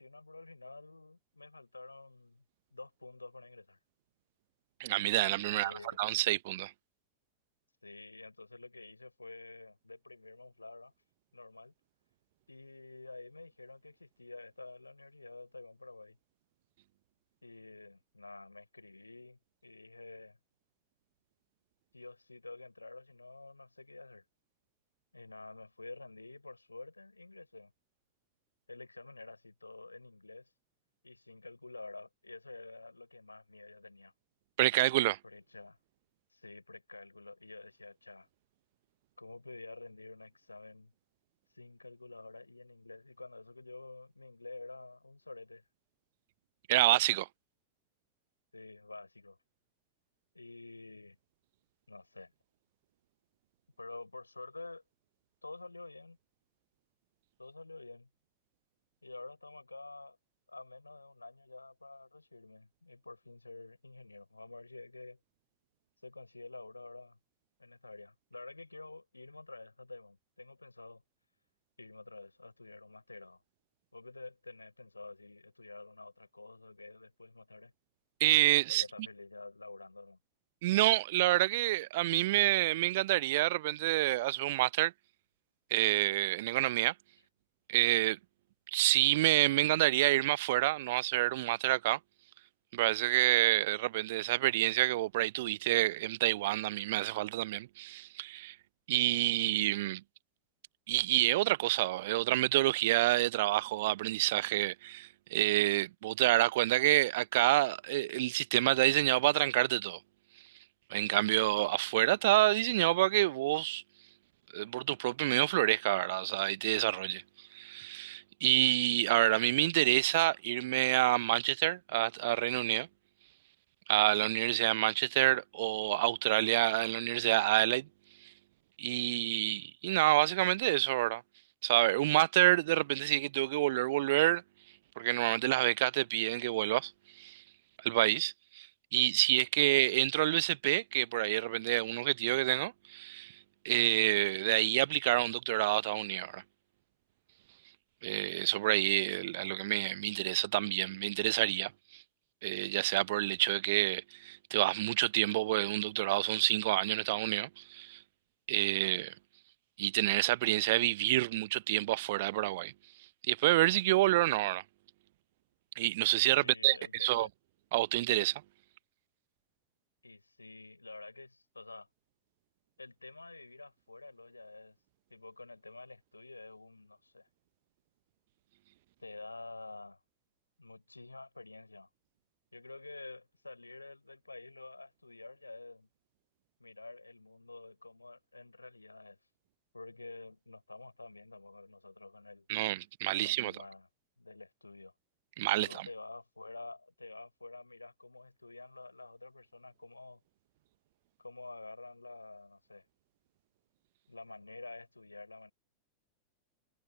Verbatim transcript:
no, pero al final me faltaron dos puntos para ingresar. A mí también en la primera me faltaban seis puntos. Sí, entonces lo que hice fue deprimirme un flash, normal. Y ahí me dijeron que existía esta la Universidad de Taiwán Paraguay. Y nada, me inscribí y dije, yo sí tengo que entrar o si no, no sé qué hacer. Y nada, me fui, rendí y por suerte ingresé. El examen era así todo en inglés y sin calculadora. Y eso era lo que más miedo yo tenía. ¿Precálculo? Precha. Sí, precálculo. Y yo decía, cha, ¿cómo podía rendir un examen sin calculadora y en inglés? Y cuando eso que yo, mi inglés era un sorete. Era básico. Sí, básico. Y no sé. Pero por suerte todo salió bien. Todo salió bien. Y ahora estamos acá a menos de un año ya para recibirme y por fin ser ingeniero. Vamos a ver si es que se consigue la obra ahora en esta área. La verdad que quiero irme otra vez a Taiwán. Tengo pensado irme otra vez a estudiar un masterado. ¿Vos qué te, tenés pensado así estudiar alguna otra cosa que después más tarde? Eh, sí. No, la verdad que a mí me, me encantaría de repente hacer un máster eh, en economía. Eh, sí me, me encantaría irme afuera, no hacer un máster acá. Me parece que de repente esa experiencia que vos por ahí tuviste en Taiwán a mí me hace falta también. Y, y, y es otra cosa, es otra metodología de trabajo, de aprendizaje. Eh, vos te darás cuenta que acá eh, el sistema está diseñado para trancarte todo. En cambio, afuera está diseñado para que vos, eh, por tus propios medios, florezca, ¿verdad? O sea, y te desarrolle. Y, a ver, a mí me interesa irme a Manchester, a, a Reino Unido, a la Universidad de Manchester o a Australia, en la Universidad de Adelaide. Y, y nada, básicamente eso, ¿verdad? O sea, a ver, un máster de repente sí que tengo que volver, volver, porque normalmente las becas te piden que vuelvas al país. Y si es que entro al B C P, que por ahí de repente es un objetivo que tengo, eh, de ahí aplicar a un doctorado a Estados Unidos, ¿verdad? Eh, eso por ahí es a lo que me, me interesa también, me interesaría, eh, ya sea por el hecho de que te vas mucho tiempo, pues un doctorado son cinco años en Estados Unidos, eh, y tener esa experiencia de vivir mucho tiempo afuera de Paraguay. Y después ver si quiero volver o no, ¿verdad? Y no sé si de repente Sí, eso a vos te interesa. y sí, la verdad que, es- o sea, el tema de vivir afuera, lo ya es, tipo, con el tema del estudio es un, no sé, te da muchísima experiencia. Yo creo que salir del, del país lo, a estudiar ya es mirar el mundo de cómo en realidad es. Porque no estamos tan bien tampoco nosotros con el, No, con el malísimo está. tema del estudio. Mal Tipo, estamos. te vas afuera, te vas afuera, miras cómo estudian la- las otras personas, cómo, cómo agarran la, no sé, la manera de estudiar, la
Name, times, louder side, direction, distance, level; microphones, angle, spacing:
voice 1, 0.0-2.4 2.7-3.8 5.5-6.0 7.8-10.9 11.3-11.7 12.5-16.2 17.4-20.4 21.9-24.2 25.1-27.7 28.7-30.5 31.0-34.1 35.2-35.8 36.3-38.3 39.2-40.9 41.5-45.6 48.5-49.4 50.3-51.2 51.9-52.3 53.8-54.8 55.4-56.2 57.4-58.1 59.0-60.2 60.5-65.2 66.0-67.2 67.6-71.0 71.8-73.4 73.9-77.7 78.7-80.2 166.4-167.3 170.0-171.9 172.8-174.8 175.1-177.3 179.0-180.0 180.6-181.9 182.5-185.9 186.6-189.2 189.7-192.5 193.1-193.9 194.2-194.9 195.6-200.2 201.2-202.8 204.1-205.5, left 3 dB, 80° left, 5.9 m, -49 dB
voice 2, 4.8-5.7 6.0-6.7 34.6-35.2 46.7-47.3 78.2-78.8 80.6-84.9 85.7-86.9 87.7-88.2 88.7-92.0 92.7-98.6 98.9-100.0 100.9-110.0 110.9-113.8 114.5-117.2 117.5-122.9 123.9-127.9 128.2-128.3 128.8-131.2 131.6-134.4 135.0-136.9 137.2-137.4 137.8-143.4 143.6-146.4 148.0-152.0 152.4-158.0 158.5-159.1 159.8-162.7 163.2-164.6 165.8-167.3 167.7-168.4 192.5-193.5 195.4-195.9, right 17 dB, 55° right, 0.7 m, -28 dB
figure-of-eight pair, 90°, 0 cm